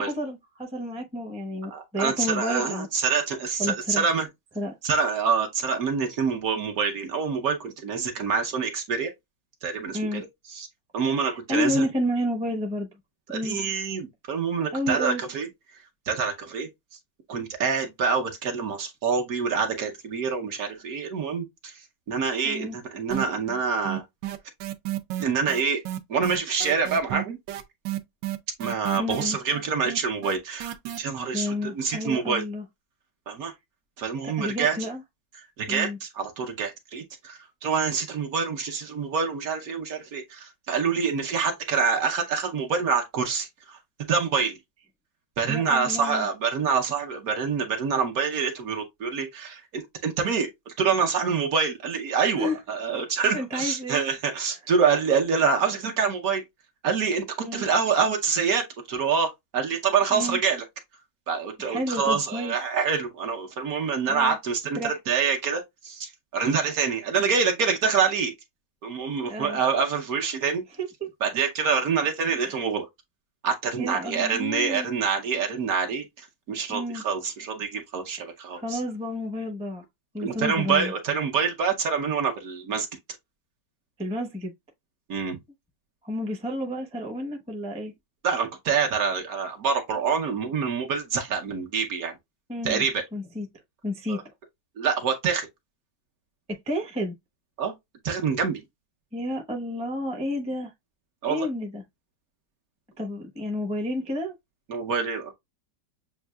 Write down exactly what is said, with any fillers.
طيب. حصل حصل معاك مو يعني انا ضيعت اتسرق موبايل ولا اتسرقت اتس- ولا اتسرق اتسرقت؟ من اتسرقت. اتسرق اه اتسرق مني اتنين موبا- موبايلين. اول موبايل كنت نازل كان معايا سوني اكسبيريا تقريبا اسمه امم كده. المهم انا كنت ايوه انا نازل كان معايا الموبايل ده برضو. امم قديم. فالمهم انا كنت قاعد ايوه على ايوه. كافيه، كنت قاعد على كافيه وكنت قاعد بقى وبتكلم مع صحابي والقعده كانت كبيره ومش عارف ايه. المهم ان انا ايه ان امم انا ان انا ان انا ان انا ايه وانا ماشي في الشارع بقى معاهم، ما ببص امم في جيبي كده ما لقيتش الموبايل. قلت يا نهار اسود يا نسيت يا الموبايل. الله. فاهمة؟ ك- فالمهم رجعت رجعت بقى. امم رجعت على طول، رجعت جريت قلت له انا نسيت الموبايل ومش نسيت الموبايل ومش عارف ايه ومش عارف ايه. فقالوا لي ان في حد كان اخد اخد موبايل من على الكرسي. ده موبايلي. برن يا على الله. صاحب برن على صاحب برن برن على موبايلي، لقيته بيرد بيقول لي انت انت مين؟ قلت له انا صاحب الموبايل. قال لي ايوه. قلت له انت عايز ايه؟ قلت له قال لي قال لي انا عاوزك ترجع الموبايل. قال لي انت كنت في امم القهوه قهوه الزيات؟ قلت له اه. قال لي طب انا خلاص امم راجع لك. بقى قلت قلت حلو ده خلاص. كويس. حلو. انا فالمهم ان انا اه قعدت مستني ثلاث ترى. دقايق كده. رنت عليه تاني قال لي انا جاي لك جاي لك داخل عليك. المهم اه قفل في وشي تاني. بعديها كده رن عليه تاني لقيته مغلق. قعدت ارن يا عليه ارن الله. ارن عليه ارن عليه مش راضي امم خالص، مش راضي يجيب خلاص شبكه خالص. خلاص بقى الموبايل ضاع وتاني بسبب موبايل غبائه. وتاني موبايل بقى اتسرق منه وانا في المسجد. في المسجد. امم هم بيصلوا بقى سرقوا منك ولا ايه؟ لا انا كنت قاعد على على بقرا قران. المهم الموبايل اتزحلق من جيبي يعني امم تقريبا. ونسيته ونسيته. لا هو اتاخد. اتاخد. اه اتاخد من جنبي. يا الله ايه ده؟ اه ايه يا والله. ابني ده؟ طب يعني موبايلين كده؟ موبايلين اه.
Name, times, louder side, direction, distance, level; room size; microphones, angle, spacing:
voice 1, 0.0-2.9 3.6-4.0 4.6-4.7 9.9-10.2 11.2-12.9 13.3-13.6 14.7-15.2 22.4-22.8 29.0-29.4 31.3-32.6 34.2-35.0 35.7-36.0 45.5-46.3 52.4-52.6 53.3-54.0 57.4-57.7 60.1-60.4 61.6-62.5 64.1-64.4 64.8-65.0 69.2-69.6 70.8-71.1 72.4-72.6 73.8-74.9 76.7-77.0 78.5-79.8 80.1-80.9 84.0-84.5 86.0-87.9 92.5-92.8 93.1-93.5 93.8-94.2 96.7-97.1 99.1-100.7 101.3-101.8 103.0-104.3, left 1 dB, 5° right, 0.5 m, -30 dB
voice 2, 1.7-4.3 4.8-9.1 9.6-10.3 10.5-10.7 10.9-11.9 13.3-15.5 16.1-16.7 17.3-24.0 25.2-25.8 26.1-27.4 28.6-32.4 33.3-33.5 34.0-34.8 35.6-44.6 45.4-56.4 56.8-60.6 61.3-68.3 68.8-70.6 71.2-72.9 73.4-78.8 80.2-82.9 85.1-85.4 88.2-92.1 92.6-93.0 94.1-94.2 94.8-95.5 97.6-97.7 98.0-98.6 101.2-101.5 104.7-105.3, right 5 dB, 60° right, 1.1 m, -26 dB
sound 1, 23.1-23.6 23.9-31.0, right 14 dB, 85° right, 1.3 m, -31 dB
7.2 x 2.6 x 2.2 m
omnidirectional pair, 1.9 m